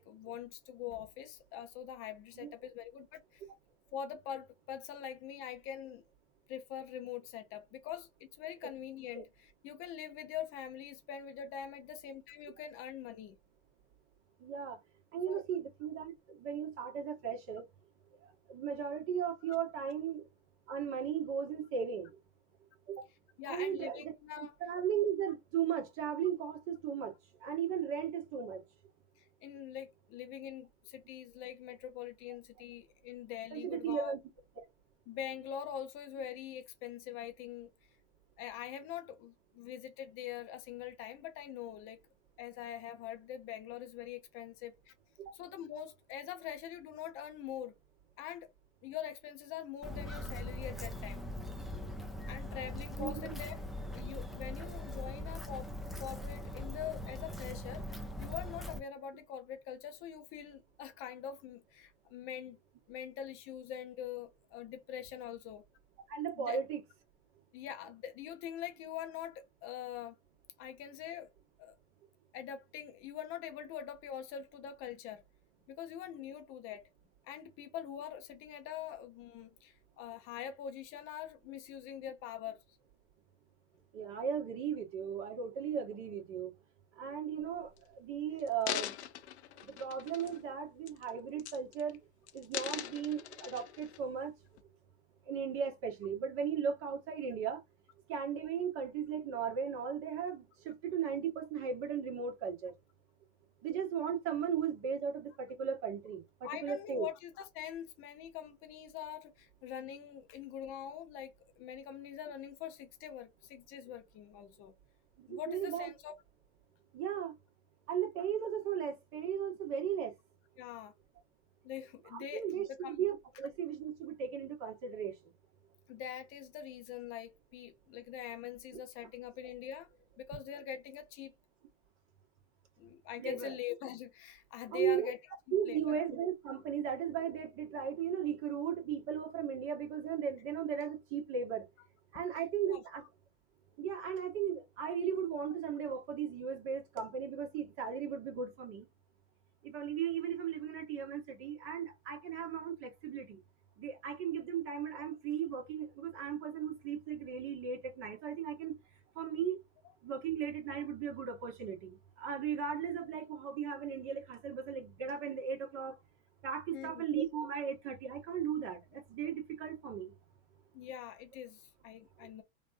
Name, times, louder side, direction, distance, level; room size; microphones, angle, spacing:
voice 1, 0.0-3.4 3.9-6.0 6.5-8.1 8.4-13.4 15.3-15.4 23.4-24.5 29.2-34.1 35.1-37.7 38.4-42.0 42.4-44.9 45.3-47.7 48.2-48.5 48.8-51.2 52.3-53.6 53.9-55.7 56.0-62.6 62.9-65.6 66.4-66.6 67.5-70.1 70.6-71.3 71.6-71.8 72.3-75.2 75.7-76.9 77.2-82.6 106.4-114.7 115.3-116.1 120.6-120.9 121.6-123.0 125.9-129.9 130.2-131.3 132.8-135.2 135.5-136.0 142.7-142.8 156.1-156.2 159.8-159.9 160.7-160.8 166.7-167.0 170.7-172.4, left 9 dB, 40° left, 0.7 m, -44 dB
voice 2, 14.4-14.8 15.1-17.6 18.2-20.3 20.7-22.1 22.9-23.1 23.5-24.1 24.6-27.1 27.4-28.6 33.5-34.2 53.0-53.3 66.1-66.8 83.9-86.5 87.0-88.9 89.6-92.0 92.3-94.3 95.3-97.6 98.1-102.7 103.6-107.1 115.2-115.9 116.9-117.3 117.9-120.1 122.1-125.1 133.2-133.5 134.7-135.1 135.5-141.6 142.1-143.0 143.8-148.9 149.6-153.4 153.8-158.7 159.1-159.6 160.0-166.0 166.4-170.1, right 8 dB, 40° right, 1.5 m, -36 dB
Walk footsteps, 49.8-58.8, left 1 dB, ahead, 0.6 m, -41 dB
sound 1, 87.4-87.8 88.4-90.5 90.9-91.1 91.4-92.0 92.3-94.0 94.6-94.7, left 12 dB, 75° left, 0.6 m, -41 dB
3.3 x 2.5 x 2.6 m
hypercardioid pair, 105°, 34 cm